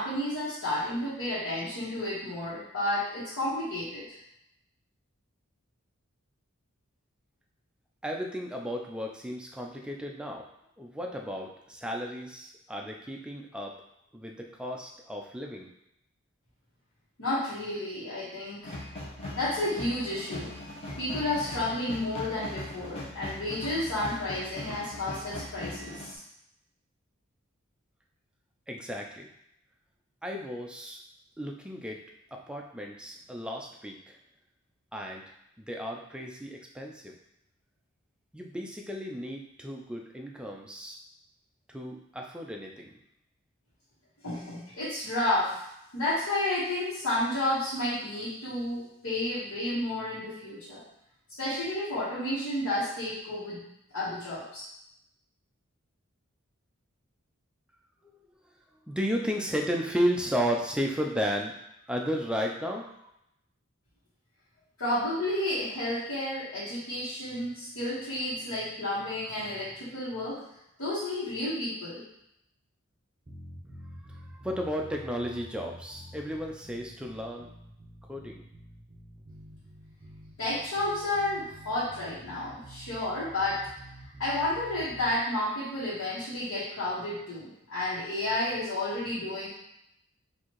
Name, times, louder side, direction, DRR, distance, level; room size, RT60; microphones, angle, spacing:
voice 1, 0.0-4.2 17.2-18.9 19.4-20.5 21.0-26.2 44.2-45.6 45.9-50.8 51.4-53.7 53.9-54.6 64.8-70.4 70.8-72.0 80.4-83.7 84.2-89.5, left 1 dB, 80° left, -11 dB, 1.4 m, -31 dB
voice 2, 8.0-10.5 10.8-13.8 14.1-15.7 28.7-29.3 30.2-31.0 31.4-32.1 32.3-34.2 34.9-35.2 35.6-37.1 38.3-41.0 41.7-42.9 58.9-61.5 61.9-63.1 74.1-77.5 78.1-78.4, equal, 5° right, 1 dB, 0.4 m, -34 dB
sound 1, 18.6-26.2, left 1 dB, 30° left, 0.9 m, -40 dB
sound 2, 73.3-85.2, equal, 25° right, 0.9 m, -48 dB
4.5 x 2.6 x 3.0 m, 0.80 s
head